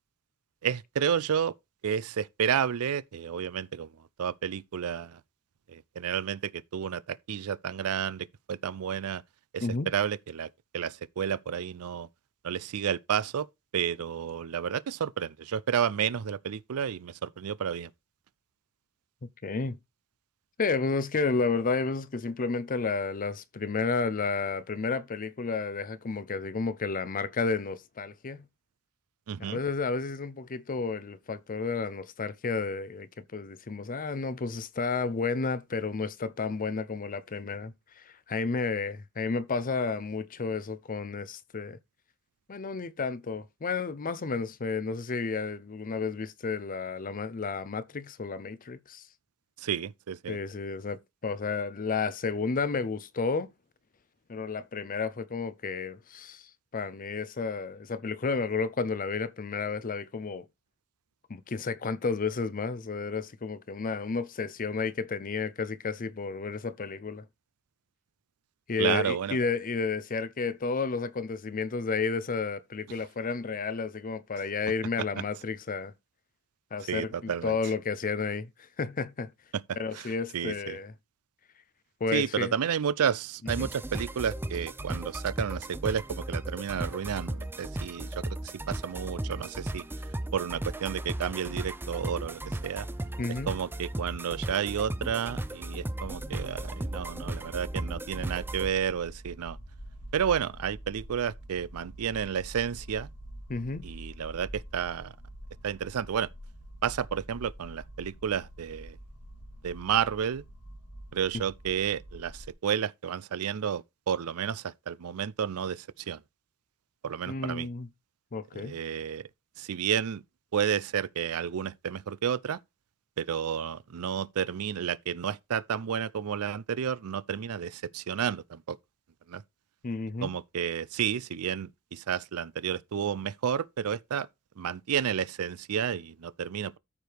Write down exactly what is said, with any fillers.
Es, creo yo que es esperable, que obviamente como toda película, eh, generalmente que tuvo una taquilla tan grande, que fue tan buena, es Ujú. esperable que la, que la secuela por ahí no, no le siga el paso, pero la verdad que sorprende. Yo esperaba menos de la película y me sorprendió para bien. Ok. Sí, pues es que la verdad hay veces que simplemente la, las primeras, la primera película deja como que así como que la marca de nostalgia. A Ujú. veces, a veces es un poquito el factor de la nostalgia de, de que pues decimos, ah, no, pues está buena, pero no está tan buena como la primera. Ahí me, ahí me pasa mucho eso con este, bueno, ni tanto. Bueno, más o menos. Eh, no sé si alguna vez viste la, la, Ma- la Matrix o la Matrix. Sí, sí, sí. Sí, sí, o sea, o sea, la segunda me gustó, pero la primera fue como que uf, para mí esa, esa película me acuerdo cuando la vi la primera vez, la vi como, como quién sabe cuántas veces más. O sea, era así como que una, una obsesión ahí que tenía casi casi por ver esa película. Y Claro, de, y, y bueno. de, y de desear que todos los acontecimientos de ahí de esa película fueran reales, así como para ya irme a la Matrix a, a Sí, hacer todo totalmente. lo que hacían ahí. Pero sí, Sí, sí. este, Sí, pues pero sí. también hay muchas, hay muchas películas que cuando sacan la secuela es como que la terminan arruinando, ¿viste? Sí, yo creo que sí pasa mucho, no sé si por una cuestión de que cambie el director o lo que sea. Es Ujú. como que cuando ya hay otra y es como que ay, no, no, la verdad que no tiene nada que ver o decir no. Pero bueno, hay películas que mantienen la esencia Ujú. y la verdad que está, está interesante. Bueno, pasa por ejemplo con las películas de, de Marvel. Creo yo que las secuelas que van saliendo, por lo menos hasta el momento, no decepcionan, por lo menos para mí. Mm, ok. Eh, si bien puede ser que alguna esté mejor que otra, pero no termina, la que no está tan buena como la anterior, no termina decepcionando tampoco, ¿entendés? Es Ujú. como que sí, si bien quizás la anterior estuvo mejor, pero esta mantiene la esencia y no termina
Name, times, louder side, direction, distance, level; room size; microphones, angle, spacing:
voice 1, 0.6-1.5 1.8-3.9 4.2-5.2 5.7-9.2 9.5-10.5 10.7-12.1 12.4-13.5 13.7-17.9 29.3-29.6 49.6-50.4 68.8-69.4 76.9-77.5 79.5-79.6 79.9-80.8 82.1-89.8 90.3-92.9 93.5-99.6 100.1-103.1 103.8-105.1 105.6-106.3 106.8-109.0 109.6-110.4 111.1-116.2 117.0-117.7 118.5-119.3 119.6-120.2 120.5-122.6 123.2-128.8 129.3-129.4 130.2-134.3 134.6-136.8, right 8 dB, 75° right, 0.4 m, -31 dB
voice 2, 19.2-19.8 20.6-28.4 29.4-41.8 42.5-49.1 50.3-53.5 54.3-60.5 61.3-67.2 68.7-75.9 76.7-79.3 79.8-80.9 82.0-82.5 83.6-83.7 93.2-93.5 103.5-103.9 117.3-117.9 118.3-118.8 129.8-130.3, left 4 dB, 40° left, 0.6 m, -32 dB
sound 1, 83.5-98.7, right 1 dB, 10° right, 0.5 m, -36 dB
sound 2, 96.0-112.5, right 1 dB, 90° left, 2.9 m, -45 dB
13.5 x 4.8 x 3.4 m
head